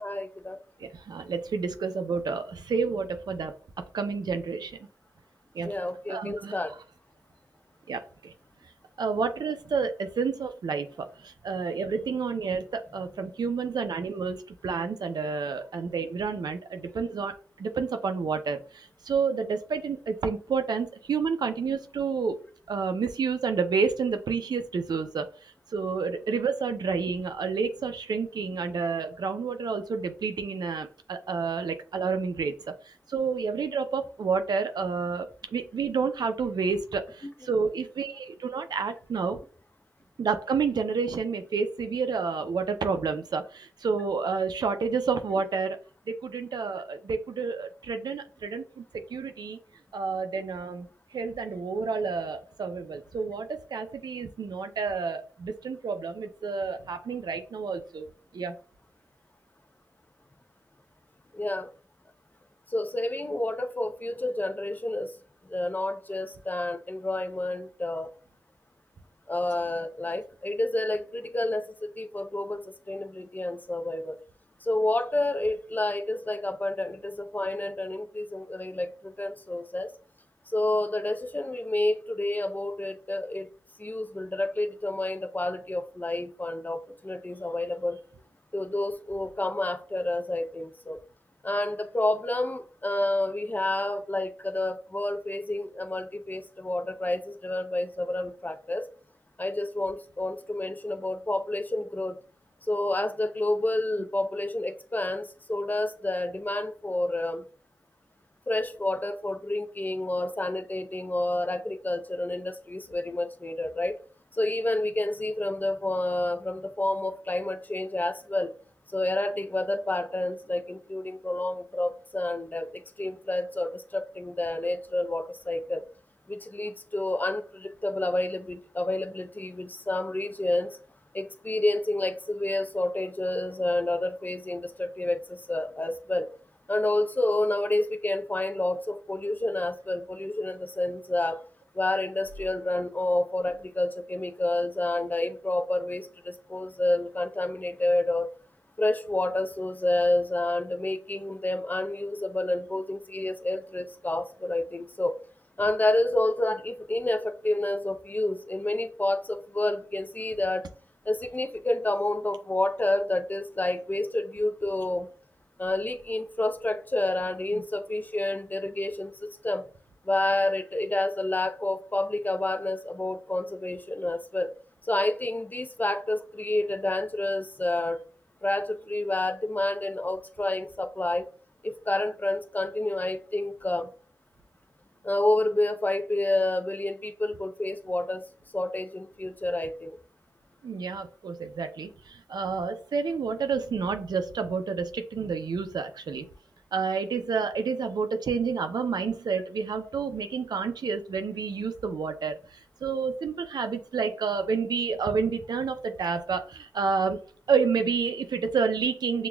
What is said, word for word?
Hi, good afternoon. Yeah, uh, let's we discuss about uh, save water for the up- upcoming generation. Yeah, Yeah, okay, you can uh, start. yeah. Okay. Uh, water is the essence of life. Uh, everything on earth, uh, from humans and animals to plants and uh, and the environment, uh, depends on depends upon water. So, that despite in- its importance, human continues to uh, misuse and waste in the precious resource. So, r- rivers are drying, uh, lakes are shrinking, and uh, groundwater also depleting in a, uh, uh, like alarming rates. So, every drop of water, uh, we, we don't have to waste. So, if we do not act now, the upcoming generation may face severe uh, water problems. Uh, so, uh, shortages of water. They couldn't. Uh, they could uh, threaten threaten food security. Uh, then um, health and overall uh, survival. So, water scarcity is not a distant problem. It's uh, happening right now also. Yeah. Yeah, so saving water for future generation is uh, not just an environment uh, uh, like it is a like critical necessity for global sustainability and survival. So water it like it is like abundant, it is a finite and increasing like, like return sources. So the decision we make today about it uh, its use will directly determine the quality of life and opportunities available to those who come after us, I think so. And the problem uh, we have like the world facing a multi-faced water crisis driven by several factors. I just want wants to mention about population growth. So as the global population expands, so does the demand for um, fresh water for drinking or sanitating or agriculture and industry is very much needed, right? So even we can see from the uh, from the form of climate change as well. So erratic weather patterns like including prolonged droughts and uh, extreme floods are disrupting the natural water cycle, which leads to unpredictable availability, availability with some regions experiencing like severe shortages and other facing destructive excess uh, as well. And also nowadays we can find lots of pollution as well, pollution in the sense uh, where industrial run or for agriculture chemicals and uh, improper waste disposal contaminated or fresh water sources and making them unusable and posing serious health risks as well, I think so. And there is also an if- ineffectiveness of use in many parts of the world. We can see that a significant amount of water that is like wasted due to uh, leak infrastructure and insufficient irrigation system, where it, it has a lack of public awareness about conservation as well. So I think these factors create a dangerous uh, trajectory where demand and outstraying supply. If current trends continue, I think uh, uh, over bi- five uh, billion people could face water shortage in future, I think. Yeah, of course, exactly. Uh, saving water is not just about restricting the use. Actually, uh, it is uh, it is about changing our mindset. We have to making conscious when we use the water. So simple habits like uh, when we uh, when we turn off the tap, uh, um, uh, maybe if it is uh, leaking, we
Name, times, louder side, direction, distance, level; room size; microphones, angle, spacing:
voice 1, 0.0-0.6 5.6-6.7 61.3-61.7 62.7-65.1 65.5-68.1 69.3-71.6 72.0-74.2 74.6-79.9 80.5-83.5 83.8-88.0 88.5-91.0 91.4-98.8 99.4-102.2 102.7-107.4 108.5-113.9 114.3-118.5 118.9-122.7 123.0-125.9 126.3-130.8 131.1-136.3 136.7-141.4 141.7-148.3 148.8-155.2 155.6-160.7 161.1-165.1 165.6-169.1 169.4-169.6 170.1-174.5 174.9-178.0 178.4-181.2 181.6-183.9 185.0-188.2 188.5-190.0, left 1 dB, 25° left, 0.6 m, -29 dB
voice 2, 0.8-3.5 3.9-4.8 5.5-5.7 6.1-6.6 7.9-8.3 9.0-22.4 22.7-25.3 25.7-32.5 33.1-39.4 40.2-45.8 46.1-49.6 49.9-50.9 51.1-58.1 58.3-58.6 167.5-167.6 190.6-196.3 196.7-202.4 202.8-207.2 207.5-209.3, right 5 dB, 75° right, 0.5 m, -29 dB
6.0 x 2.3 x 2.3 m
cardioid pair, 45°, 7 cm